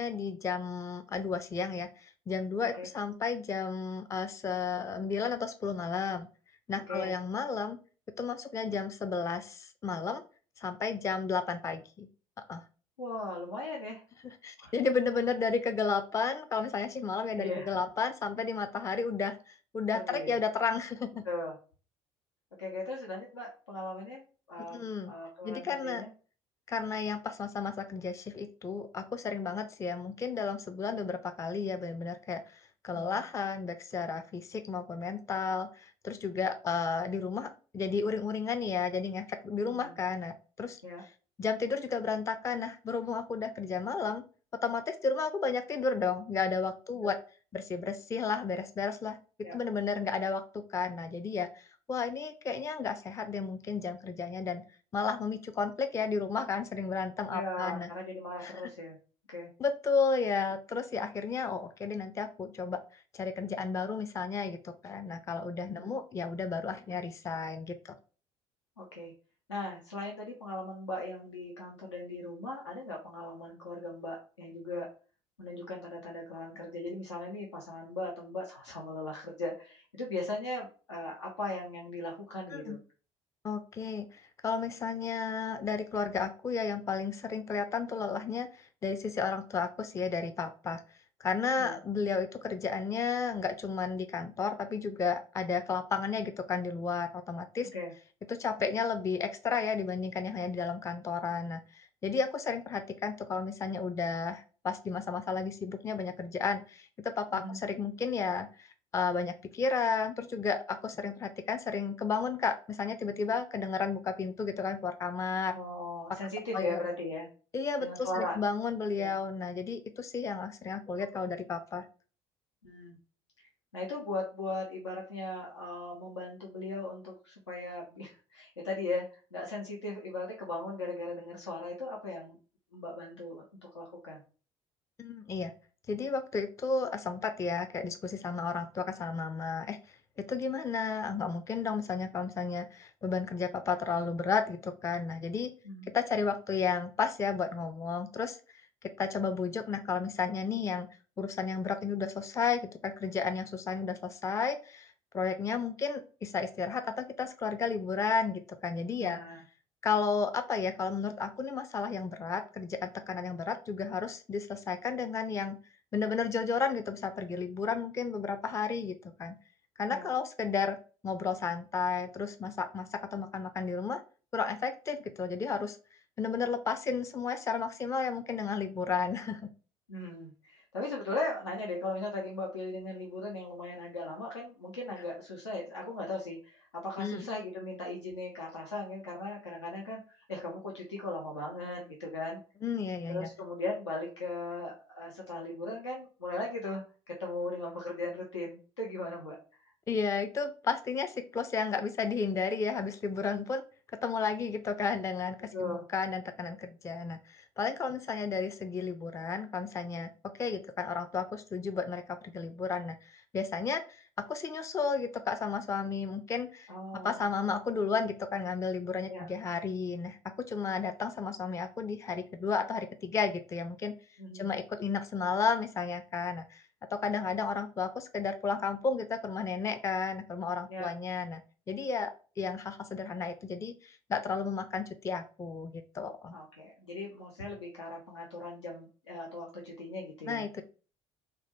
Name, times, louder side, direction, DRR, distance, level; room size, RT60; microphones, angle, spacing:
voice 1, 0.0-6.3 6.7-7.8 8.2-10.2 10.6-12.1 12.5-12.6 14.2-21.2 24.7-25.1 25.4-26.0 26.7-41.1 41.4-44.2 44.6-47.2 47.5-49.2 49.5-54.6 54.9-57.9 58.4-58.5 59.6-62.8 63.1-67.9 82.5-82.8 83.4-90.8 91.2-97.7 98.3-108.7 108.9-115.6 116.5-116.8 117.5-121.9 135.0-135.5 135.9-139.8 140.3-145.5 145.9-148.4 149.0-150.9 151.2-159.2 159.8-165.6 165.9-169.4 169.8-170.8 171.0-174.0 174.3-175.8 176.2-179.5 187.0-187.3 192.6-193.3 199.9-203.6 204.0-210.1 210.4-216.7 216.9-223.9 224.3-226.6 226.9-231.4 231.7-236.3 240.3-240.6, left 5 dB, 20° left, 9 dB, 0.4 m, -33 dB
voice 2, 13.0-14.0 14.6-14.7 17.4-17.8 19.9-20.3 21.2-21.5 22.6-24.2 24.5-24.8 25.0-26.1 32.9-33.2 39.7-40.0 40.8-41.0 49.4-49.6 57.3-59.0 59.3-59.5 65.7-65.9 68.8-69.1 69.5-74.9 75.4-82.8 91.6-91.8 97.7-97.9 107.3-107.6 115.5-117.3 117.8-118.4 119.0-119.1 122.6-123.0 123.7-132.4 132.7-133.5 133.7-134.2 145.6-145.9 159.0-159.4 169.9-170.1 179.9-192.4 193.1-199.4 199.6-199.7 205.5-205.8 216.7-217.3 219.1-219.3 224.2-224.5 230.7-230.9 236.3-240.5, left 2 dB, 85° left, -1 dB, 0.5 m, -38 dB
3.2 x 2.1 x 2.9 m, 0.36 s
figure-of-eight pair, 50°, 14 cm